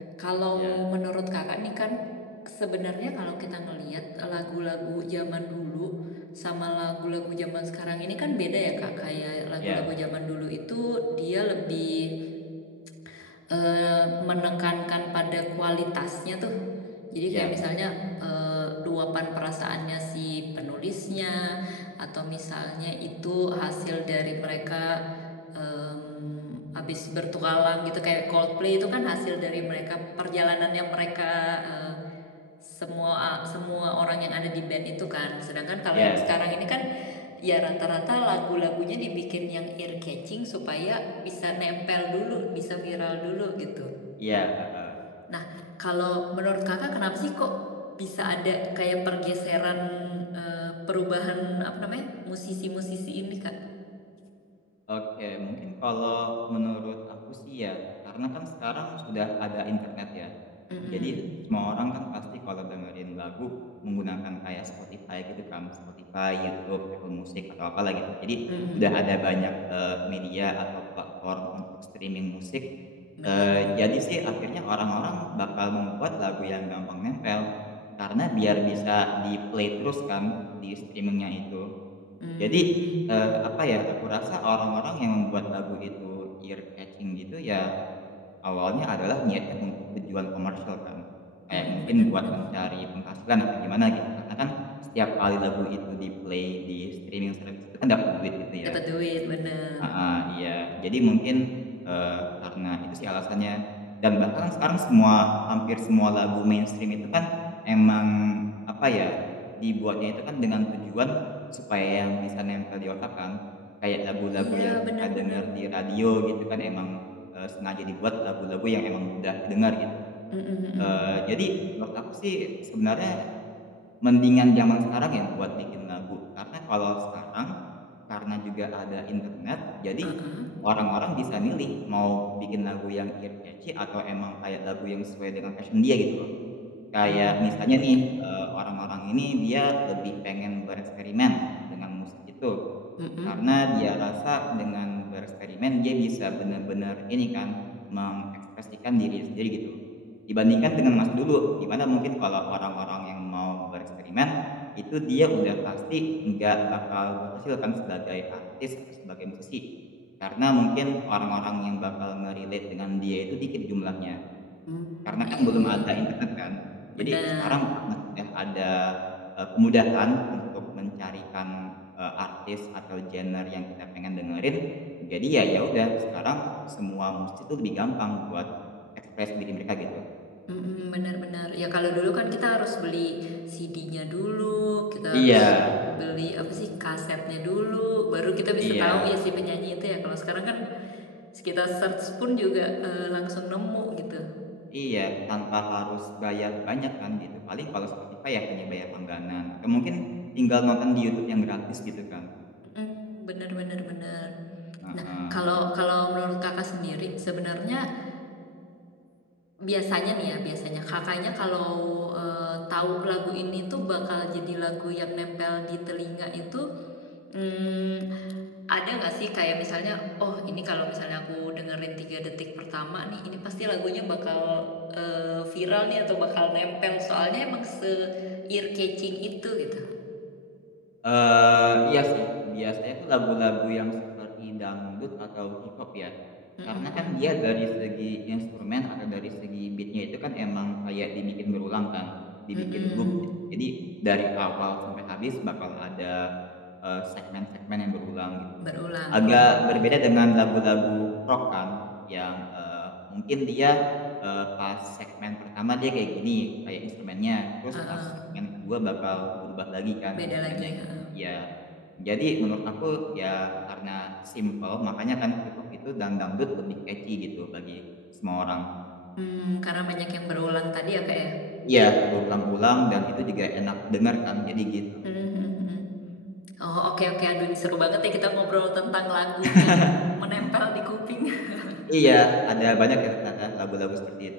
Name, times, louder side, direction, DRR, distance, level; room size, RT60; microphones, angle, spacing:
voice 1, 0.2-2.0 2.6-5.9 6.4-12.1 13.1-16.6 17.1-17.9 18.2-25.3 25.5-32.0 32.8-43.9 45.3-47.5 47.9-53.5 60.7-61.2 68.5-68.9 73.2-73.7 82.2-83.0 91.5-92.3 98.6-99.9 114.4-115.5 120.3-121.1 130.0-130.5 137.0-137.7 143.0-143.3 164.7-166.0 166.9-167.6 180.5-185.4 185.9-191.1 191.4-194.3 202.7-204.3 204.9-208.2 209.6-216.7 217.3-218.4 218.7-229.9 236.6-237.2 242.5-243.3 248.6-249.6 257.7-258.2 260.1-261.1 269.2-271.4 275.0-275.8 276.6-279.7 280.2-281.9, left 2 dB, 90° left, 4 dB, 3.0 m, -29 dB
voice 2, 44.2-44.9 54.9-57.2 57.5-57.8 58.0-60.3 60.9-63.5 63.8-64.6 65.1-65.7 66.1-67.2 67.6-68.4 68.7-71.6 72.0-72.5 73.2-77.5 78.0-81.7 82.4-82.7 83.1-87.8 88.4-91.0 91.5-94.0 94.3-94.5 94.9-97.3 97.8-98.8 99.8-101.5 101.8-103.6 104.0-107.3 107.6-108.4 108.8-109.2 109.6-111.2 111.5-113.4 113.8-117.0 117.3-119.9 120.8-121.5 121.8-123.3 124.0-127.6 128.1-130.1 130.6-136.3 136.9-142.1 142.4-142.6 143.2-147.6 147.9-148.2 148.8-149.8 150.3-154.4 154.9-158.7 159.0-159.6 160.2-164.2 165.1-166.7 167.0-168.9 169.3-170.4 170.7-173.6 173.9-174.6 175.0-176.5 176.8-178.4 179.2-180.0 185.1-185.7 188.6-189.1 194.7-197.9 198.2-200.0 200.4-201.8 202.1-202.3 204.8-205.4 231.0-236.1 236.6-242.2 242.5-243.1 243.5-243.7 244.0-246.3 246.8-247.0 247.3-248.4 249.1-251.8 252.1-253.8 254.2-254.8 255.2-258.0 258.3-260.2 260.4-260.8 261.1-261.5 262.0-265.4 265.8-267.8 268.2-268.7 271.6-275.0 279.4-279.9 280.4-280.5 281.9-284.3, left 1 dB, 40° left, 5 dB, 1.7 m, -26 dB
29.0 x 25.5 x 5.4 m, 2.7 s
head